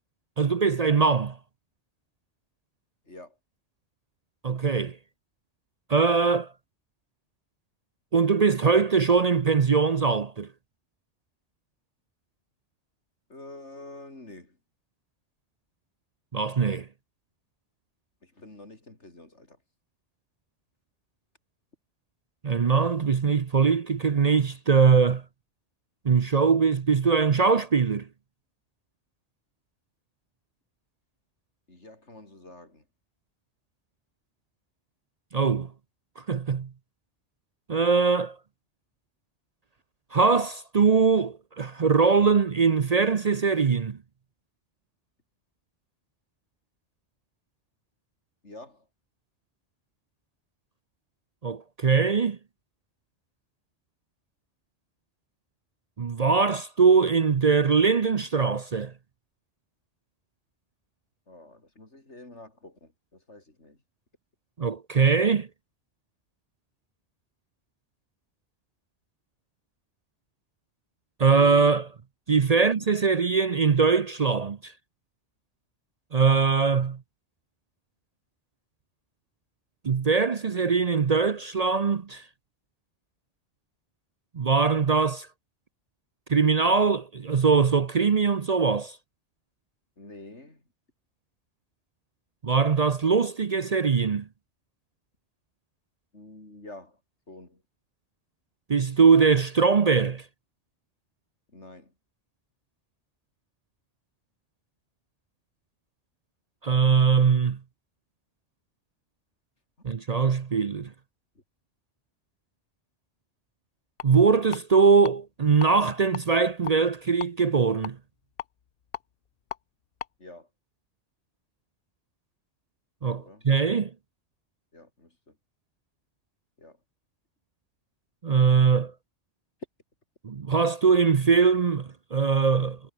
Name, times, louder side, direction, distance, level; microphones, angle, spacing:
voice 1, 0.4-1.4 4.4-5.0 5.9-6.5 8.1-10.5 16.3-16.9 22.4-25.2 26.0-28.1 35.3-35.7 36.2-36.7 37.7-38.4 40.1-44.0 51.4-52.4 56.0-58.9 64.6-65.5 71.2-71.9 72.3-74.7 76.1-77.0 79.8-82.2 84.3-85.3 86.3-89.0 92.4-94.3 98.7-100.2 106.6-107.6 109.8-110.9 114.0-118.0 123.0-123.9 128.2-128.9 130.2-132.8, right 5 dB, 40° right, 0.7 m, -22 dB
voice 2, 3.1-3.4 13.3-14.6 18.2-19.6 31.7-32.8 48.4-48.8 61.3-63.8 72.6-72.9 90.0-90.6 96.1-97.0 97.3-97.6 101.5-101.9 120.2-120.5 123.2-123.5 124.7-125.3 126.6-126.8, left 2 dB, 80° left, 5.8 m, -47 dB
sound 1, 114.0-114.1 114.5-115.1 115.5-115.7 116.1-117.3 117.8-119.6 120.0-120.1, left 9 dB, 60° left, 0.9 m, -37 dB
omnidirectional pair, 1.2 m